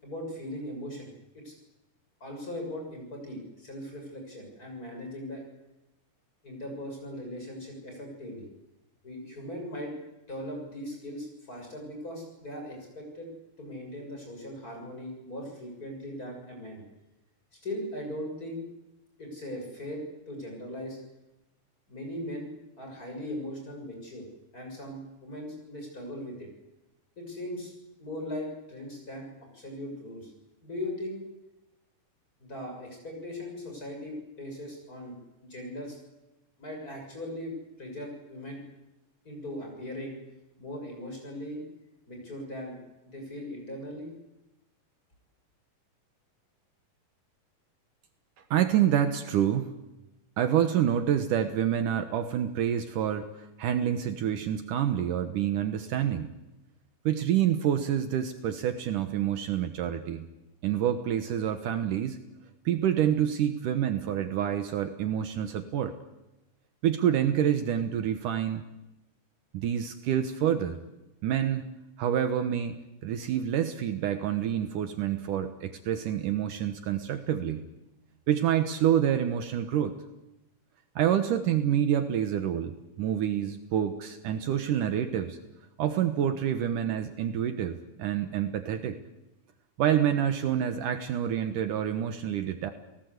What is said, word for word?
about feeling emotion. It's also about empathy, self reflection, and managing the interpersonal relationship effectively. We human might develop these skills faster because they are expected to maintain the social harmony more frequently than a man. Still, I don't think it's a fair to generalize. Many men are highly emotional mature and some women may struggle with it. It seems more like trends than absolute rules. Do you think the expectation society places on genders might actually pressure women into appearing more emotionally mature than they feel internally? I think that's true. I've also noticed that women are often praised for handling situations calmly or being understanding, which reinforces this perception of emotional maturity. In workplaces or families, people tend to seek women for advice or emotional support, which could encourage them to refine these skills further. Men, however, may receive less feedback on reinforcement for expressing emotions constructively, which might slow their emotional growth. I also think media plays a role. Movies, books, and social narratives often portray women as intuitive and empathetic, while men are shown as action oriented or emotionally detached.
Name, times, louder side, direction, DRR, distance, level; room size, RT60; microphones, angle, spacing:
voice 1, 0.0-1.5 2.2-5.4 6.4-8.5 9.0-9.9 10.3-13.3 13.6-16.8 17.6-18.6 19.2-21.0 21.9-22.5 22.8-24.2 24.5-26.5 27.2-27.7 28.0-29.3 29.5-30.3 30.6-31.2 32.4-36.0 36.6-38.6 39.3-40.2 40.6-41.6 42.1-42.8 43.1-44.1, left 1 dB, 25° left, 1 dB, 7.1 m, -39 dB
voice 2, 48.5-49.7 50.4-56.3 57.1-60.2 60.6-62.2 62.7-66.0 66.8-68.7 69.5-70.8 71.2-71.7 72.0-72.8 73.0-77.6 78.3-79.9 81.0-85.4 85.8-89.0 89.8-92.7, right 10 dB, 70° right, 8 dB, 2.6 m, -27 dB
29.5 x 18.5 x 8.1 m, 0.97 s
omnidirectional pair, 4.1 m